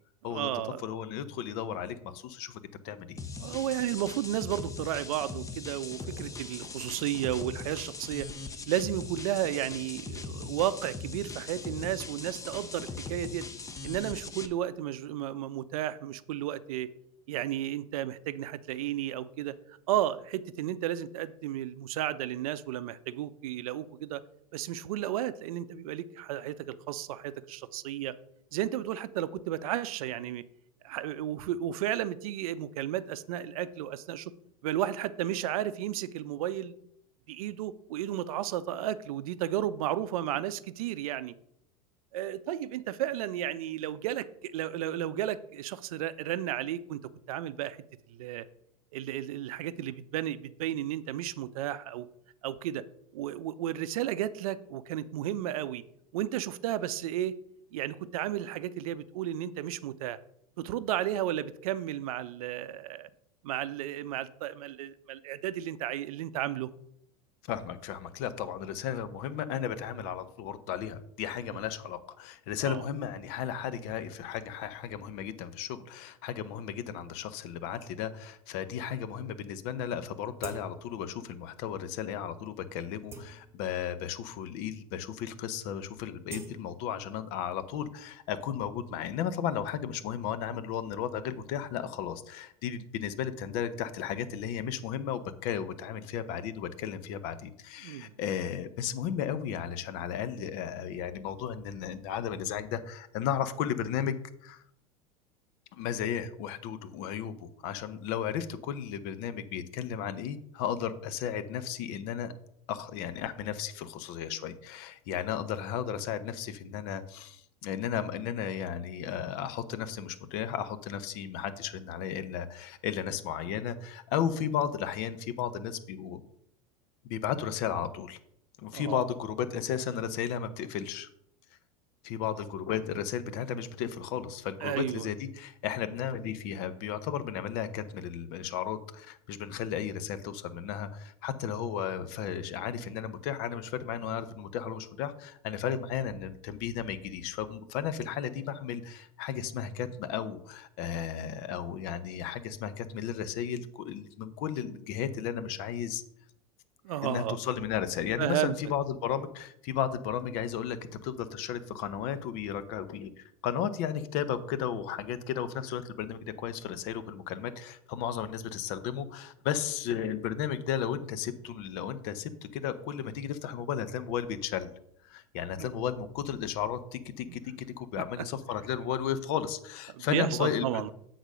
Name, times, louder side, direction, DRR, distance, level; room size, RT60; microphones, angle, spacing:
voice 1, 0.3-0.8 3.3-8.3 8.7-13.5 13.8-16.9 17.3-19.5 19.9-24.2 24.5-28.1 28.5-30.4 30.8-34.3 34.6-36.7 37.3-41.3 42.1-47.0 47.3-47.8 48.1-48.5 48.9-52.1 52.4-52.8 53.1-55.8 56.1-57.3 57.7-60.2 60.6-63.1 63.4-66.7 71.5-71.6 72.6-72.8 97.8-98.1 128.7-129.1 134.6-135.1 156.8-157.4 158.2-158.5 175.6-175.7 177.3-177.4 179.9-180.9, right 12 dB, 70° right, 15 dB, 0.5 m, -33 dB
voice 2, 0.8-2.6 2.8-3.2 67.5-104.2 104.4-104.6 105.7-112.3 112.7-126.2 127.0-128.2 128.6-131.1 132.0-156.0 157.0-174.7 175.0-180.8, left 9 dB, 55° left, 12 dB, 0.8 m, -34 dB
sound 1, 3.2-14.5, left 4 dB, 15° left, 0.8 m, -40 dB
sound 2, 80.4-81.1 81.5-81.6 82.2-82.4 82.8-84.0 84.6-84.7 85.0-85.3 85.6-87.5 87.8-89.7, right 3 dB, 15° right, 1.5 m, -48 dB
8.0 x 4.0 x 6.2 m, 0.72 s
hypercardioid pair, 90°, 19 cm